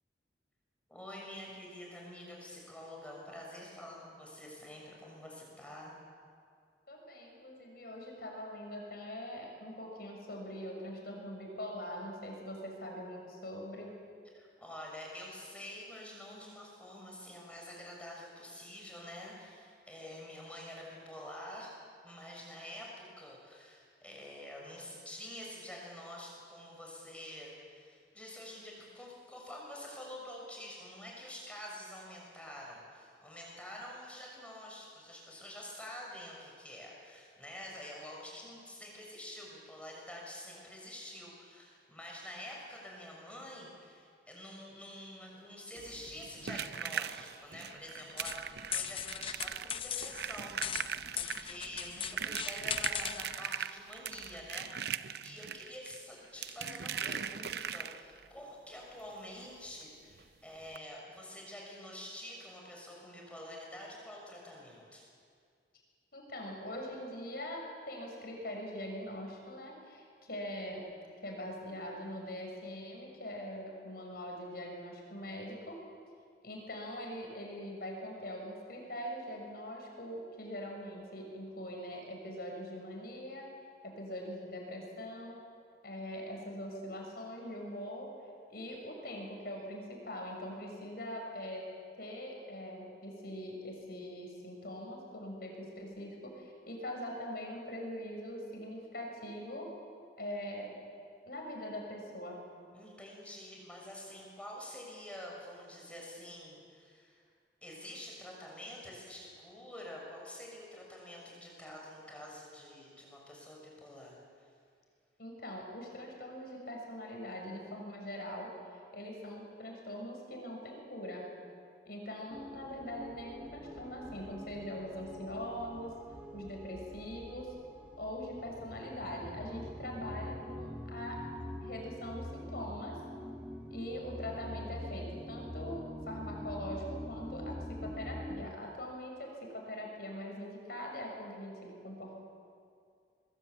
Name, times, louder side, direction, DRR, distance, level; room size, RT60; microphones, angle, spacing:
voice 1, 0.9-6.0 14.3-21.7 22.0-65.0 102.7-107.3 107.6-114.5, left 1 dB, 5° left, -2 dB, 6.6 m, -47 dB
voice 2, 6.9-13.9 66.1-70.9 71.2-75.8 76.4-83.5 83.8-85.4 85.8-88.1 88.5-91.6 92.0-99.7 100.2-100.8 101.2-102.4 115.2-118.5 118.9-121.2 121.8-125.9 126.3-127.5 128.0-131.2 131.6-132.9 133.7-142.2, equal, 60° left, 0 dB, 6.8 m, -42 dB
sound 1, 45.8-58.3 59.7-59.8 60.1-60.2 60.7-60.8, right 8 dB, 65° right, 0.6 m, -40 dB
sound 2, 48.2-53.4, left 8 dB, 30° left, 0.7 m, -39 dB
sound 3, 122.3-138.5, left 1 dB, 10° right, 1.4 m, -45 dB
24.5 x 21.5 x 8.6 m, 2.2 s
head